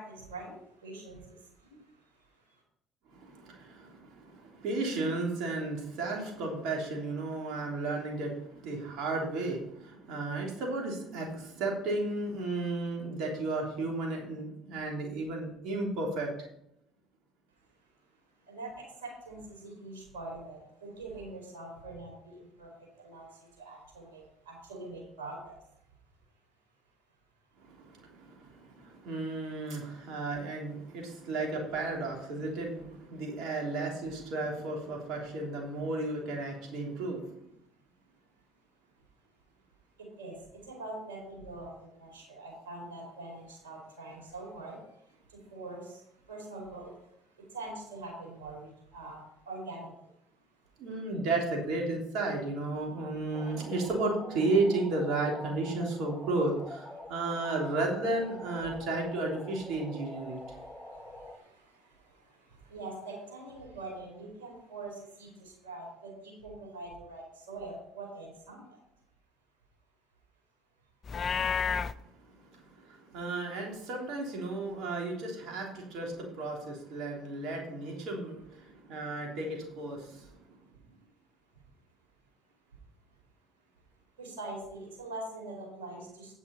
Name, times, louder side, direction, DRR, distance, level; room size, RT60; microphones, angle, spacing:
voice 1, 0.0-2.6 18.5-25.6 40.0-50.1 53.8-53.9 57.0-57.2 58.6-58.8 60.2-68.8 75.4-75.6 84.2-86.3, right 2 dB, 80° right, -1 dB, 4.6 m, -44 dB
voice 2, 3.1-16.5 27.6-37.3 50.8-60.4 72.6-80.3, right 2 dB, 60° right, 0 dB, 3.3 m, -33 dB
sound 1, 53.3-61.4, left 1 dB, 10° left, 1.6 m, -46 dB
Livestock farm animals working animals, 71.0-71.9, left 6 dB, 40° left, 0.5 m, -30 dB
9.4 x 7.3 x 5.6 m, 0.78 s
hypercardioid pair, 60°, 0 cm